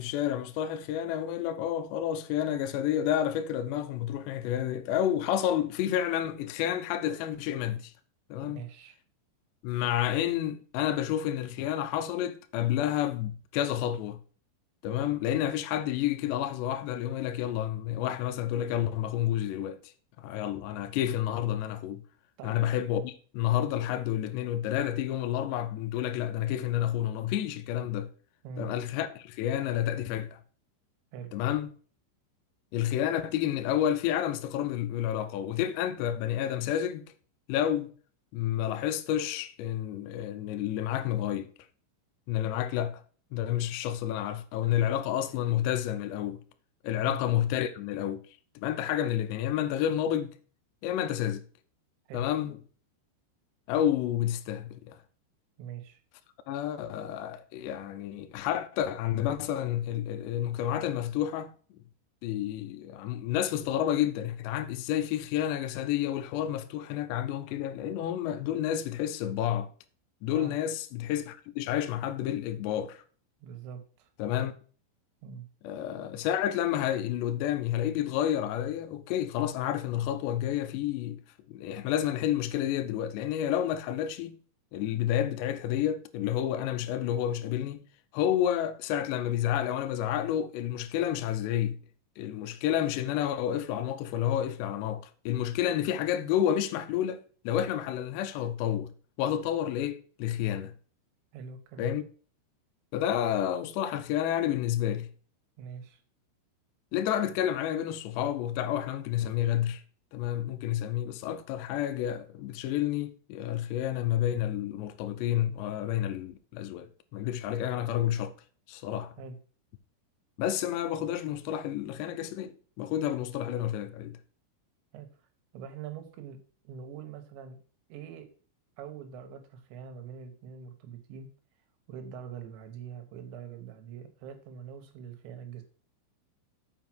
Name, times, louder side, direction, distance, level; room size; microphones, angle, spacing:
voice 1, 0.0-7.9 8.3-8.6 9.6-14.2 14.8-19.9 20.2-22.0 22.4-28.1 28.6-30.4 31.3-31.7 32.7-37.1 37.5-37.9 38.3-41.5 42.3-43.0 43.3-46.4 46.8-48.2 48.6-50.3 50.8-51.4 52.1-52.6 53.7-55.0 56.5-61.5 62.2-69.7 70.2-73.0 74.2-74.5 75.6-81.2 81.5-84.4 84.7-87.8 88.1-91.8 92.2-98.9 99.2-100.7 101.8-102.0 102.9-105.1 106.9-109.8 110.1-118.3 118.7-119.1 120.4-124.2, left 11 dB, 85° left, 2.5 m, -30 dB
voice 2, 8.4-9.0 22.4-22.6 28.4-28.7 31.1-31.3 47.0-47.2 52.1-52.3 55.6-56.0 70.3-70.5 73.4-74.1 75.2-75.5 101.3-101.9 105.6-106.0 119.2-119.4 124.9-125.1 125.5-126.4 126.6-127.6 127.9-128.3 128.8-131.3 131.9-135.6, right 7 dB, 70° right, 3.2 m, -43 dB
7.2 x 5.5 x 6.0 m
omnidirectional pair, 5.8 m